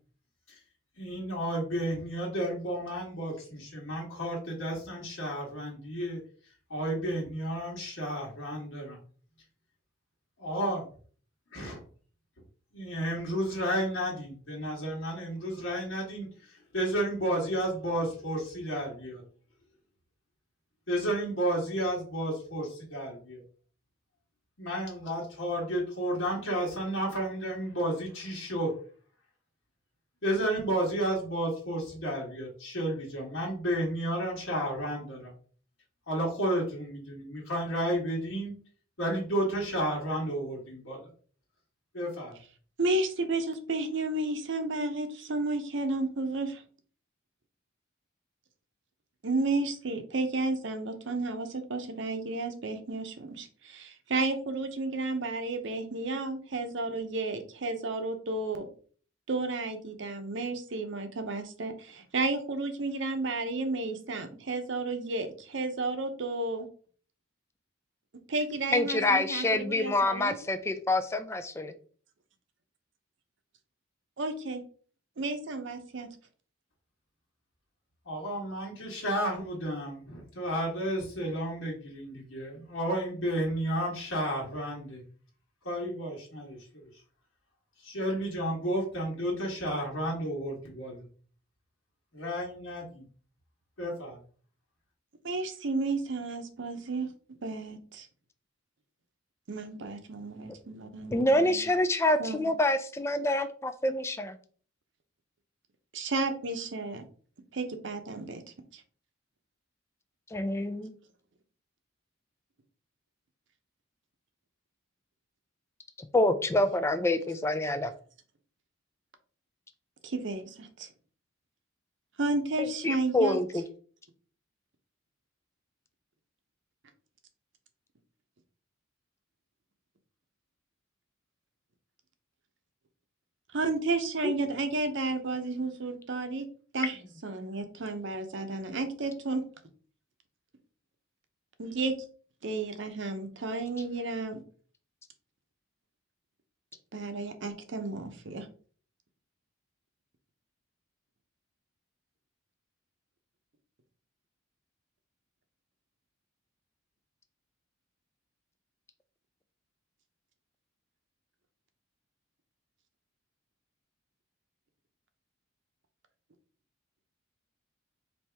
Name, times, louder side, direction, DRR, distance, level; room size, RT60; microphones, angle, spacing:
voice 1, 1.0-6.2 6.7-9.0 10.4-10.8 11.5-11.8 12.7-19.2 20.9-23.4 24.6-28.7 30.2-35.3 36.1-38.5 39.0-41.0 41.9-42.3 78.0-85.0 85.6-86.6 87.8-91.0 92.1-93.0 93.8-94.2, right 1 dB, 70° left, -3 dB, 1.3 m, -32 dB
voice 2, 42.8-46.6 49.2-58.7 59.3-66.7 68.3-70.4 74.2-74.6 75.2-76.1 95.2-97.1 97.4-98.1 99.5-101.7 102.2-102.5 105.9-107.1 107.5-108.4 108.7-108.8 120.0-120.9 122.2-123.4 133.5-136.5 136.7-139.4 141.6-142.0 142.4-144.4 146.9-148.5, right 2 dB, 60° right, 7 dB, 0.7 m, -32 dB
voice 3, 68.7-71.7 101.1-104.4 110.3-110.9 116.1-117.9 122.6-123.6 134.2-134.3, left 1 dB, 15° left, 8 dB, 0.3 m, -27 dB
4.3 x 2.7 x 3.4 m, 0.43 s
head